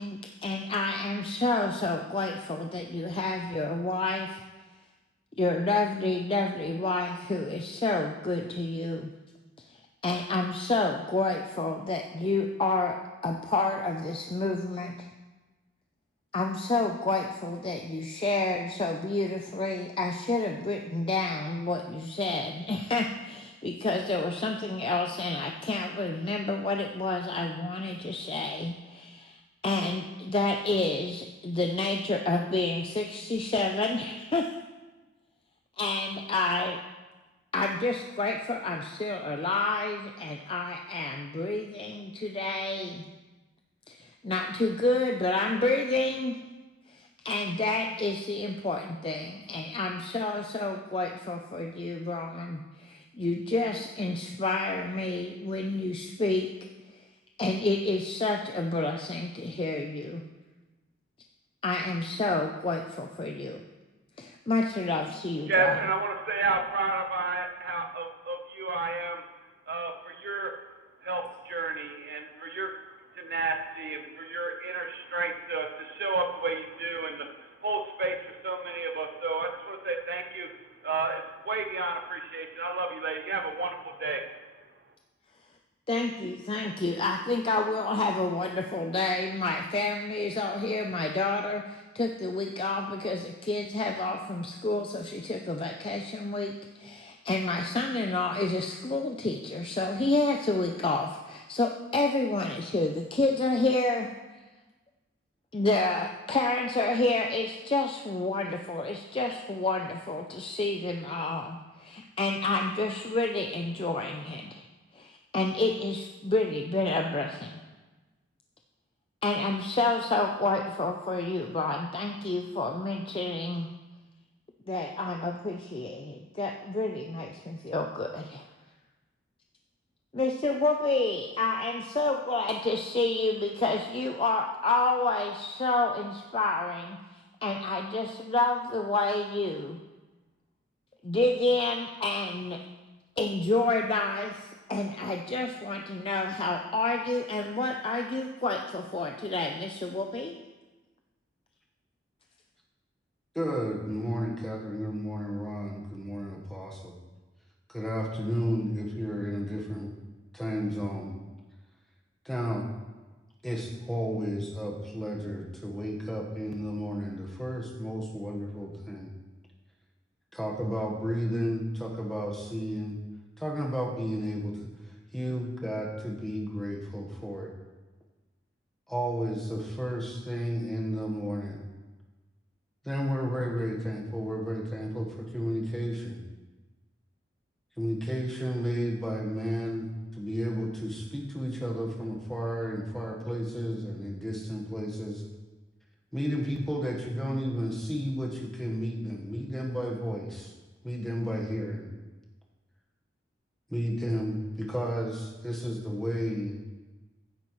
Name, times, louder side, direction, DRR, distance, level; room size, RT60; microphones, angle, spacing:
voice 1, 0.0-4.4 5.4-9.1 9.7-13.0 13.2-15.1 16.3-34.5 35.8-36.8 37.5-43.1 43.9-46.4 46.9-56.5 56.9-57.0 57.4-60.2 61.6-63.6 64.2-65.8 85.9-104.1 105.5-114.6 114.9-117.6 119.2-123.7 124.7-128.4 130.1-139.8 141.0-142.6 143.2-150.4, left 2 dB, 30° left, 3 dB, 0.4 m, -29 dB
voice 2, 65.5-69.2 69.7-70.5 71.0-72.7 73.1-80.5 80.8-84.4, right 3 dB, 55° right, 6 dB, 0.9 m, -31 dB
voice 3, 153.3-157.0 157.7-159.9 160.3-161.1 162.2-162.7 163.4-169.1 170.3-173.0 173.4-174.6 175.1-177.5 178.9-181.6 182.8-186.2 187.8-189.9 190.1-195.2 196.1-200.5 200.8-201.9 203.7-206.6, equal, ahead, -2 dB, 1.2 m, -32 dB
15.0 x 8.5 x 3.1 m, 1.2 s
head